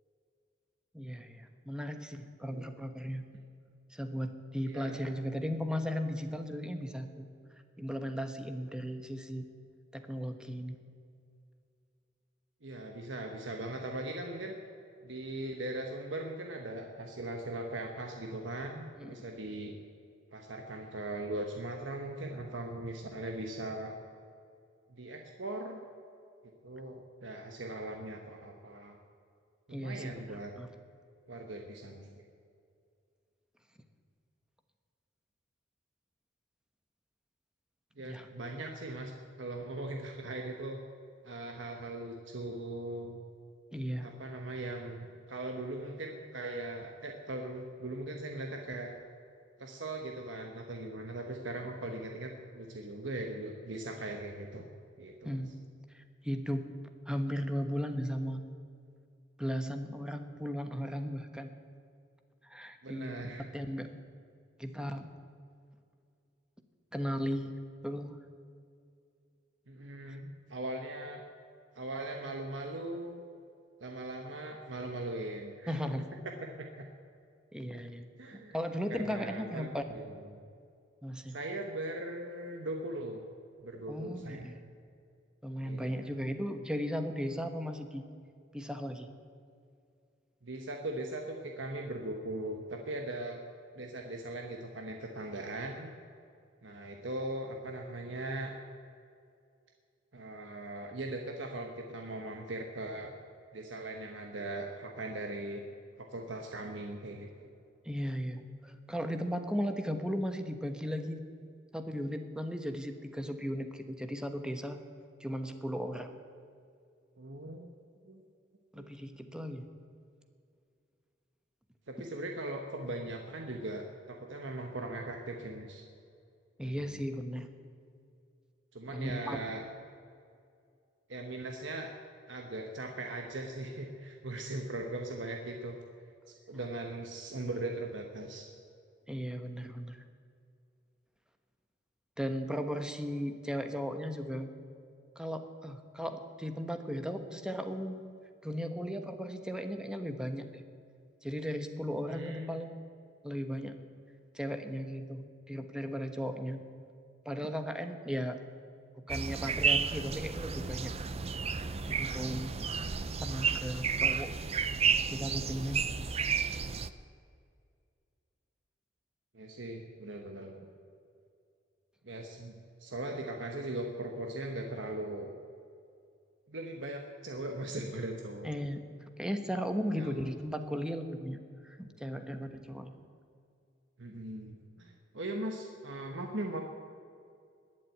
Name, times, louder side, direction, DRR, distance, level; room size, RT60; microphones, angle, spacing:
voice 1, 0.9-3.3 3.9-7.3 7.8-9.5 9.9-10.8 19.0-19.2 29.7-30.7 38.0-38.3 43.7-44.1 55.2-55.6 55.9-56.7 57.1-58.4 59.4-61.5 62.5-63.9 64.6-65.0 66.9-68.2 75.7-76.1 77.5-79.8 81.0-81.4 83.9-84.6 85.4-88.0 88.5-89.1 107.8-111.2 111.7-114.8 115.2-116.1 118.7-119.7 126.6-127.5 128.9-129.4 139.1-140.0 142.2-144.5 145.2-148.1 148.4-150.6 151.2-152.7 153.2-153.8 154.3-156.6 157.2-158.4 159.0-160.9 161.8-162.6 163.2-164.4 165.1-165.8 178.4-178.9 179.2-181.4 181.6-183.0, equal, 5° right, 7 dB, 1.2 m, -36 dB
voice 2, 4.7-5.1 12.6-14.6 15.0-19.7 20.3-24.0 24.9-25.8 26.6-29.0 29.7-30.5 31.3-32.2 38.0-39.1 39.4-40.8 41.2-43.2 44.0-48.9 49.6-54.7 55.0-55.3 62.8-63.5 69.7-71.2 71.7-73.2 73.8-75.8 76.8-76.9 78.2-78.5 78.9-80.4 81.3-83.2 83.6-84.5 85.6-86.0 90.4-93.4 93.7-95.9 96.6-98.5 100.1-103.1 103.5-105.6 106.0-107.5 117.2-117.7 118.0-118.2 118.7-118.9 121.9-125.8 126.6-126.9 128.7-129.6 131.1-131.9 132.3-135.8 136.3-138.5 152.1-152.6 169.3-170.6 172.0-172.5 172.8-175.3 176.5-178.5 179.9-180.2 184.0-186.6, right 2 dB, 85° right, 3 dB, 1.3 m, -39 dB
sound 1, 159.1-166.9, right 6 dB, 35° right, 0.6 m, -32 dB
20.5 x 7.6 x 9.2 m, 2.3 s
head